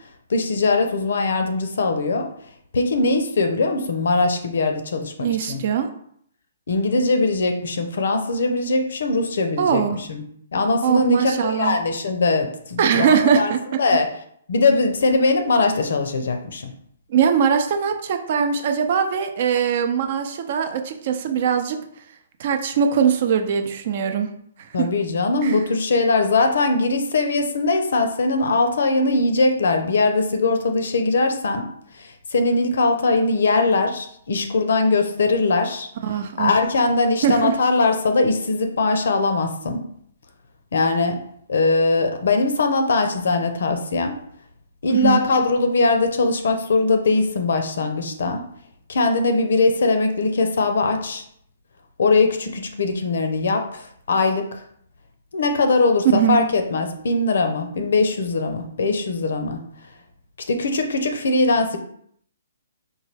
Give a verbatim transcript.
Dış ticaret uzman yardımcısı alıyor. Peki ne istiyor biliyor musun? Maraş gibi yerde çalışmak Ne için. istiyor? İngilizce bilecekmişim, Fransızca bilecekmişim, Rusça Oo. bilecekmişim. Ya Oh anasının nikahı maşallah. yani şimdi dersin de bir de bir- seni beğenip Maraş'ta çalışacakmışım. Ya Maraş'ta ne yapacaklarmış acaba ve e, maaşı da açıkçası birazcık tartışma konusudur diye düşünüyorum. Tabii canım bu tür şeyler zaten giriş seviyesindeysen senin altı ayını yiyecekler. Bir yerde sigortalı işe girersen senin ilk altı ayını yerler, işkurdan gösterirler. Ah ah. Erkenden işten atarlarsa da işsizlik maaşı alamazsın. Yani e, benim sana naçizane tavsiyem Hı hı. illa kadrolu bir yerde çalışmak zorunda değilsin başlangıçta. Kendine bir bireysel emeklilik hesabı aç. Oraya küçük küçük birikimlerini yap. Aylık ne kadar Hı olursa hı. fark etmez. Bin lira mı? Bin beş yüz lira mı? Beş yüz lira mı? İşte küçük küçük freelance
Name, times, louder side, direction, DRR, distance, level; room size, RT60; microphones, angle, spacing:
voice 1, 0.3-2.3 2.7-5.6 6.7-10.2 10.5-13.1 13.4-13.5 13.8-14.1 14.5-16.7 24.7-31.6 31.9-35.9 36.4-39.8 40.7-41.2 41.5-44.2 44.8-48.4 48.9-51.2 52.0-54.6 55.3-59.6 60.5-61.8, left 3 dB, 70° left, 6 dB, 0.6 m, -21 dB
voice 2, 5.2-5.9 9.6-10.0 10.8-11.8 12.8-13.6 17.1-21.8 22.4-24.3 24.8-24.9 25.4-25.6 36.0-36.5 37.2-37.5 44.9-45.2 56.1-56.4, right 7 dB, 50° right, 7 dB, 0.5 m, -21 dB
4.5 x 2.2 x 3.3 m, 0.66 s
hypercardioid pair, 140°, 0 cm